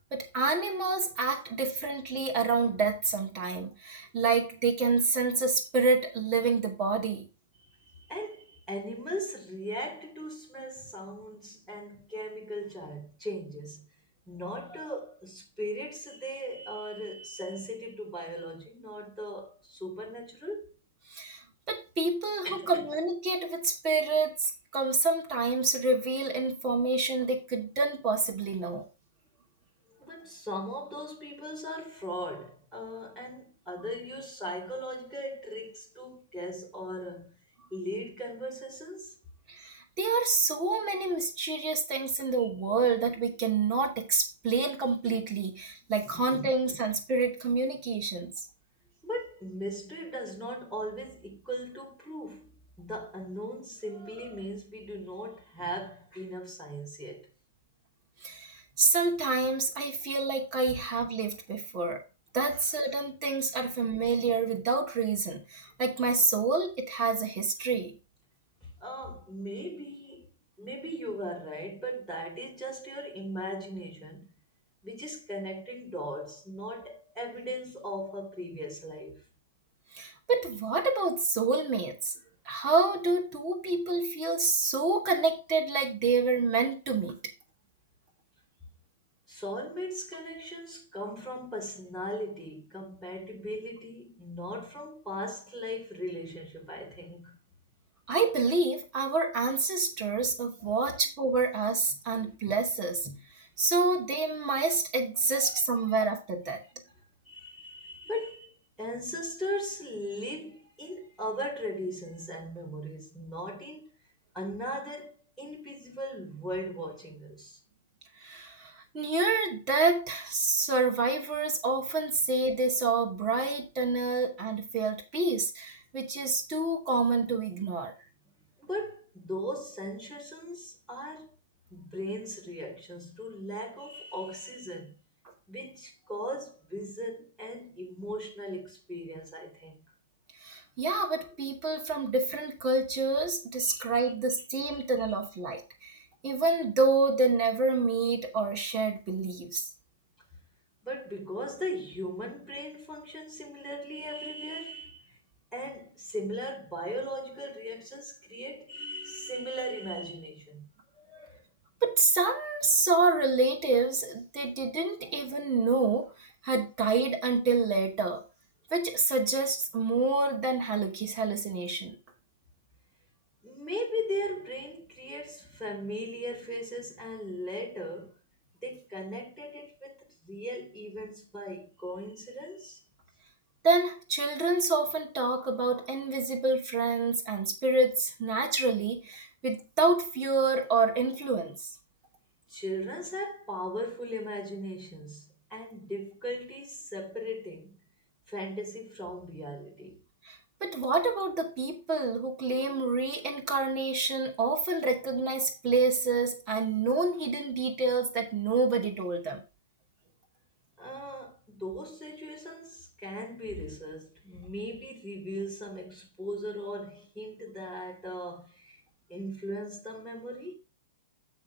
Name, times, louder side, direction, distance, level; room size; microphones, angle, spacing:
voice 1, 0.1-7.2 21.1-21.4 21.7-28.8 39.6-48.4 58.2-62.0 62.3-67.9 79.9-82.1 82.4-87.2 98.1-103.2 103.6-106.6 118.2-127.9 140.4-145.9 146.2-149.6 161.8-168.2 168.7-172.0 183.6-191.6 200.3-209.4, right 3 dB, 20° right, 2.7 m, -28 dB
voice 2, 7.9-13.9 14.3-20.7 22.4-22.8 29.9-37.4 37.7-39.2 46.0-46.5 49.0-57.3 60.7-60.8 68.6-70.3 70.6-74.3 74.8-79.2 89.3-97.4 100.6-101.0 105.4-105.5 105.9-106.0 107.3-108.5 108.8-113.9 114.3-117.6 128.6-131.3 131.7-135.0 135.5-139.8 143.7-143.8 144.7-144.8 150.8-155.2 155.5-160.7 161.0-161.4 173.4-178.2 178.6-182.8 192.5-197.8 198.3-200.0 210.8-218.8 219.1-220.5, equal, ahead, 3.6 m, -38 dB
7.2 x 6.1 x 4.9 m
hypercardioid pair, 160°, 0 cm